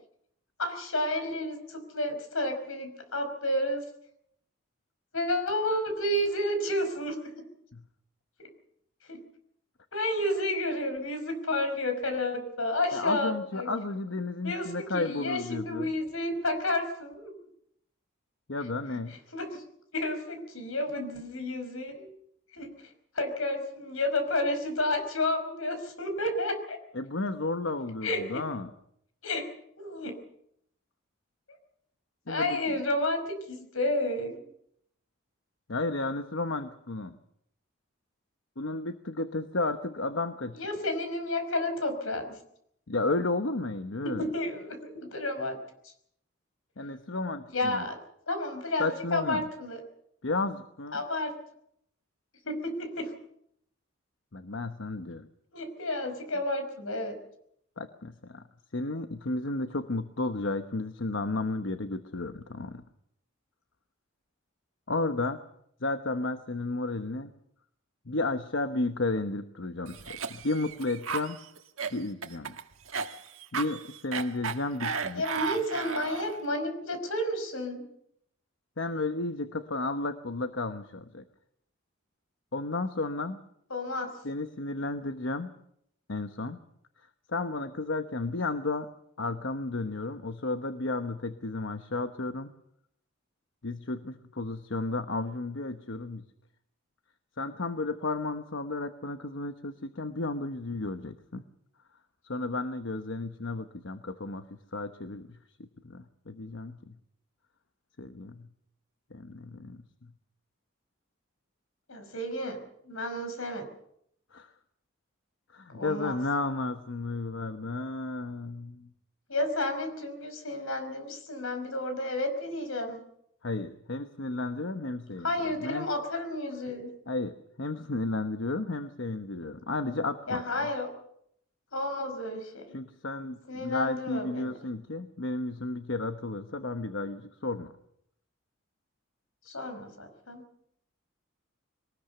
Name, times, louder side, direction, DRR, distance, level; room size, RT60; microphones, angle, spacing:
voice 1, 0.6-3.8 5.1-7.4 9.0-9.2 9.9-13.7 14.4-17.3 19.1-19.6 19.9-22.1 22.5-26.8 28.0-28.4 29.2-29.5 29.8-30.1 32.3-34.4 40.6-42.4 44.0-45.6 45.8-45.9 47.5-48.0 48.3-49.8 50.9-51.3 52.4-53.1 55.5-57.2 75.1-77.8 83.7-84.1 111.9-113.7 115.7-116.2 119.3-123.0 125.2-126.9 130.3-130.9 131.7-132.7 133.5-134.5 139.4-140.4, left 1 dB, 85° left, 9 dB, 5.1 m, -31 dB
voice 2, 12.9-15.9 18.5-19.1 26.9-28.7 32.3-32.6 35.7-37.2 38.6-40.6 42.9-44.3 46.8-47.8 48.8-49.4 50.2-51.0 54.3-55.3 57.8-58.4 58.7-62.8 64.9-65.4 65.8-67.3 68.1-71.4 71.9-72.6 73.5-75.2 78.8-81.2 82.5-83.4 84.2-85.5 86.1-86.6 87.3-88.9 89.2-92.5 93.6-96.2 97.4-101.4 102.2-104.4 104.7-105.4 105.8-107.0 108.0-108.5 109.1-110.1 114.3-114.5 115.5-118.9 123.4-125.3 125.6-125.9 127.1-130.4 132.7-137.7, left 2 dB, 65° left, 8 dB, 1.0 m, -33 dB
Cough, 69.9-76.5, right 5 dB, 85° right, 1.5 m, -35 dB
22.5 x 19.5 x 6.8 m, 0.73 s
head